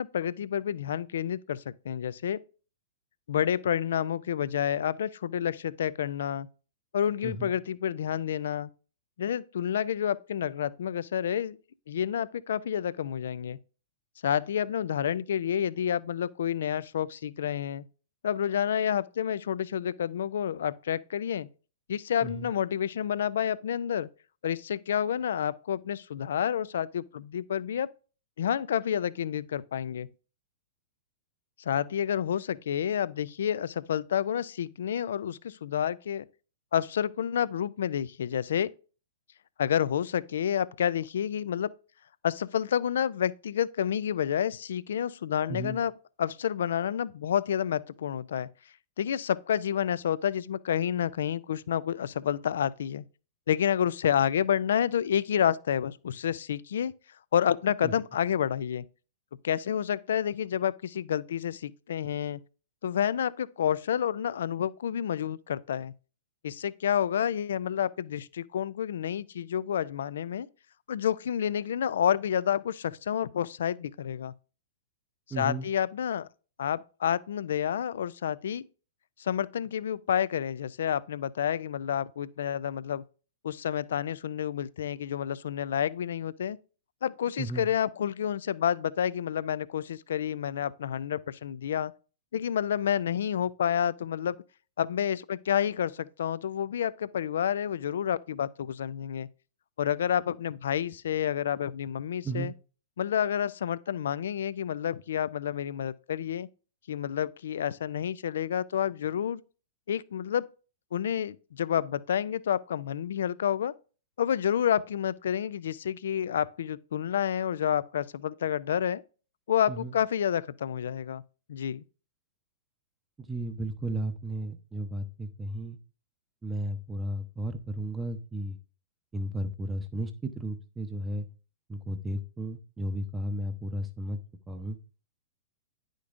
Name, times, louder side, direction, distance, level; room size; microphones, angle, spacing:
voice 1, 0.0-2.4 3.3-6.5 6.9-8.7 9.2-11.6 11.9-13.6 14.2-17.9 18.2-21.5 21.9-24.1 24.4-27.9 28.4-30.1 31.6-36.3 36.7-38.7 39.6-41.7 42.2-45.9 46.2-48.5 49.0-53.0 53.5-56.9 57.3-58.8 59.4-62.4 62.8-65.9 66.4-70.5 70.9-74.3 75.4-76.3 76.6-78.6 79.2-83.0 83.4-86.6 87.0-91.9 92.3-94.4 94.8-99.3 99.8-102.5 103.0-106.5 106.9-109.4 109.9-110.4 110.9-113.7 114.2-119.0 119.5-121.2 121.5-121.8, left 9 dB, 70° left, 0.3 m, -29 dB
voice 2, 45.5-45.8 57.8-57.9 75.3-75.7 87.4-87.7 102.2-102.5 119.7-119.9 123.2-125.8 126.4-128.6 129.1-131.3 131.7-134.2 134.5-134.8, right 1 dB, 15° right, 0.7 m, -34 dB
10.0 x 5.1 x 2.5 m
hypercardioid pair, 110°, 0 cm